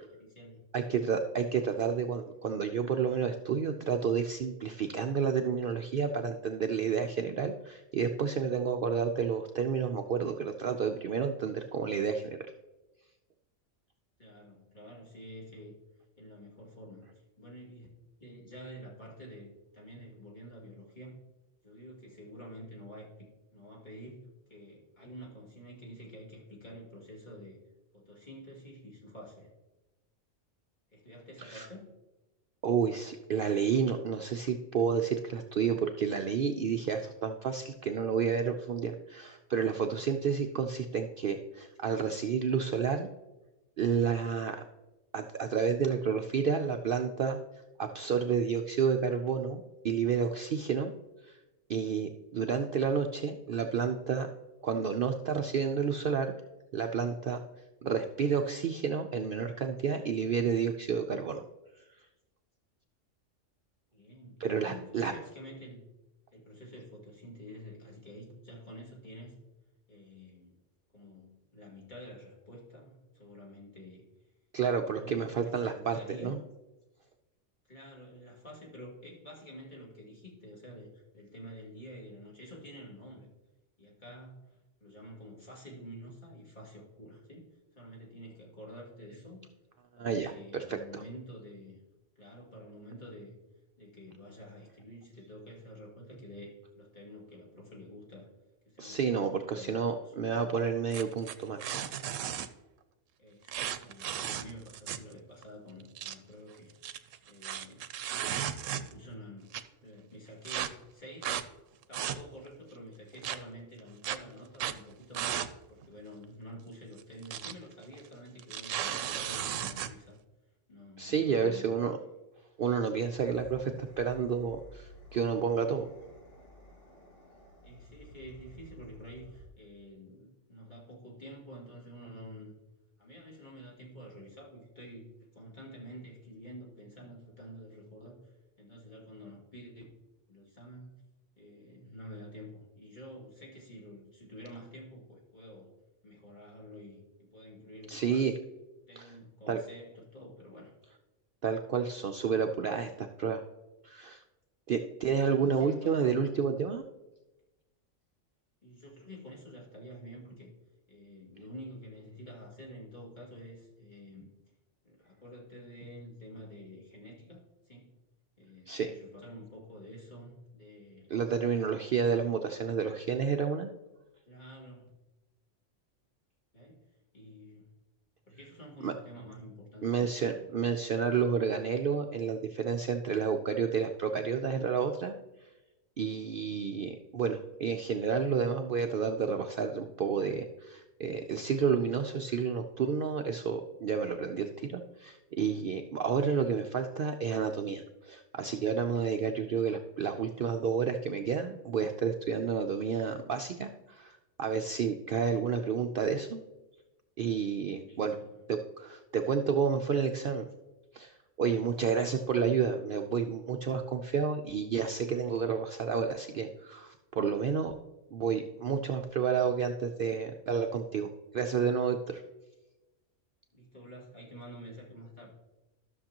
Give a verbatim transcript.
Hay que, tra- hay que tratar de, cuan- cuando yo por lo menos estudio, trato de ir simplificando la terminología para entender la idea general y después si me tengo que acordar de los términos me acuerdo, pero trato de primero entender como la idea general. Claro, claro, sí, sí, es la mejor forma. Bueno, y eh, ya de la parte de, también de, volviendo a la biología, yo digo que seguramente nos va a, expli- nos va a pedir que hay una consigna que dice que hay que explicar el proceso de fotosíntesis y su fase. ¿Estudiaste esa parte? Uy, sí, la leí, no, no sé si puedo decir que la estudié porque la leí y dije, "Ah, esto es tan fácil que no lo voy a ver a profundidad". Pero la fotosíntesis consiste en que al recibir luz solar, la, a, a través de la clorofila, la planta absorbe dióxido de carbono y libera oxígeno y durante la noche, la planta, cuando no está recibiendo luz solar, la planta respira oxígeno en menor cantidad y libera dióxido de carbono. Bien, Pero las, bien, sí, las básicamente el, el proceso de fotosíntesis, así que ahí ya con eso tienes eh, como la mitad de la respuesta, seguramente Claro, por los que me eh, faltan las partes, facilitaría. ¿no? Claro, la fase, pero es básicamente lo que dijiste, o sea, de- del tema del día y de la noche. Eso tiene un nombre. Y acá lo llaman como fase luminosa y fase oscura, ¿sí? Solamente tienes que acordarte de eso Ah, para ya, que al perfecto. momento de, claro, para el momento de, de que vayas a escribir, si te toca esa respuesta, que dé los términos que a la profe le gusta que sean Sí, no, porque si no luminosos. me va a poner medio punto más. Exactamente, sí, a mí me pasó así la vez pasada con una prueba que eh, incluso no- eh, me saqué seis, estaba todo correcto, pero me saqué solamente la mitad de la nota o un poquito más, porque bueno, no le puse los términos, sí me lo sabía, solamente que uno cuando tiene que memorizar no, Sí, y a no veces uno, lo... uno no piensa que la profe está esperando que uno ponga todo. Y sí, sí, es difícil porque por ahí eh, nos da poco tiempo, entonces uno no... A mí a veces no me da tiempo de revisar porque estoy constantemente escribiendo, pensando, tratando de recordar. Entonces ya cuando nos pide el examen, eh, no me da tiempo. Y yo sé que si, lo- si tuviera más tiempo, pues puedo mejorarlo y, y puedo incluir Sí, más términos, tal, conceptos, todo, pero bueno. tal cual son súper apuradas estas pruebas. ¿Tie- ¿Tienes Y alguna sí, última del bueno. último tema? Y yo creo que con eso ya estarías bien porque eh, lo único que necesitas hacer en todo caso es, eh, acuérdate del tema de genética, ¿sí? Eh, Sí, repasar un poco de eso, de, la terminología de las de- mutaciones de los genes era una. claro, ¿eh? Y porque esos son como Ma- los temas más importantes que mencio- tenemos. mencionar los organelos en las diferencias entre las eucariotas y las procariotas era la otra. Y bueno, y en general lo demás voy a tratar de repasar un poco de eh, el ciclo luminoso, el ciclo nocturno, eso ya me lo aprendí al tiro. Y ahora lo que me falta es anatomía. Así que ahora me voy a dedicar, yo creo que las, las últimas dos horas que me quedan, voy a estar estudiando anatomía básica, a ver si cae alguna pregunta de eso. Y bueno, Buenísimo. te, te cuento cómo me fue en el examen. Oye, muchas gracias por la ayuda. Me voy mucho más confiado y ya sé que tengo que repasar ahora, así que por lo menos voy mucho más preparado que antes de hablar contigo. Gracias de nuevo, Héctor. Listo, Blas, ahí te mando un mensaje más tarde.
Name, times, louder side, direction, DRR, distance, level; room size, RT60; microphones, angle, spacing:
voice 1, 0.2-0.6 14.2-15.8 16.2-17.1 17.4-17.9 18.2-21.2 21.6-27.6 27.9-29.5 30.9-31.9 63.9-65.9 66.3-69.3 69.9-70.6 70.9-74.1 74.9-76.5 77.7-83.3 83.8-87.5 87.8-89.5 90.0-91.8 92.2-93.4 93.8-98.3 98.7-100.3 103.2-106.7 107.2-107.9 108.6-111.4 111.9-115.4 115.7-120.2 120.7-121.7 127.6-132.5 133.0-135.1 135.3-138.3 138.6-139.8 140.3-140.9 141.4-145.7 146.0-148.3 148.9-150.7 155.2-156.5 158.6-160.5 160.9-164.3 164.8-168.0 168.4-171.1 174.2-174.9 176.5-176.8 177.1-177.7 178.3-180.5 207.8-208.3 211.8-212.2 223.5-225.3, equal, 40° left, -4 dB, 2.5 m, -49 dB
voice 2, 0.7-12.4 31.4-31.7 32.6-43.1 43.8-44.6 45.1-47.4 47.8-50.9 51.2-51.4 51.7-54.3 54.6-56.3 56.7-57.4 57.8-61.4 64.4-65.1 74.5-76.4 90.0-91.0 98.8-101.8 121.0-122.0 122.6-125.9 147.9-148.3 149.0-149.1 149.5-149.6 151.4-153.4 153.8-154.2 154.7-156.8 168.7-168.9 171.1-173.7 178.8-178.9 179.8-185.1 186.0-206.4 207.2-208.2 208.5-210.5 210.9-217.8 218.1-222.2, right 6 dB, 60° right, 5 dB, 0.6 m, -30 dB
sound 1, 100.9-102.5 103.5-105.1 105.4-105.5 105.8-106.1 106.7-109.1 109.5-109.6 110.4-110.7 111.2-111.4 111.8-112.5 113.2-113.4 114.0-114.2 114.5-114.8 115.1-115.5 115.8-115.9 117.0-117.5 117.8-118.0 118.4-119.9, right 10 dB, 80° right, 0.9 m, -35 dB
sound 2, 123.0-129.7, equal, 80° left, 2.9 m, -53 dB
13.0 x 6.6 x 2.9 m, 1.0 s
omnidirectional pair, 1.3 m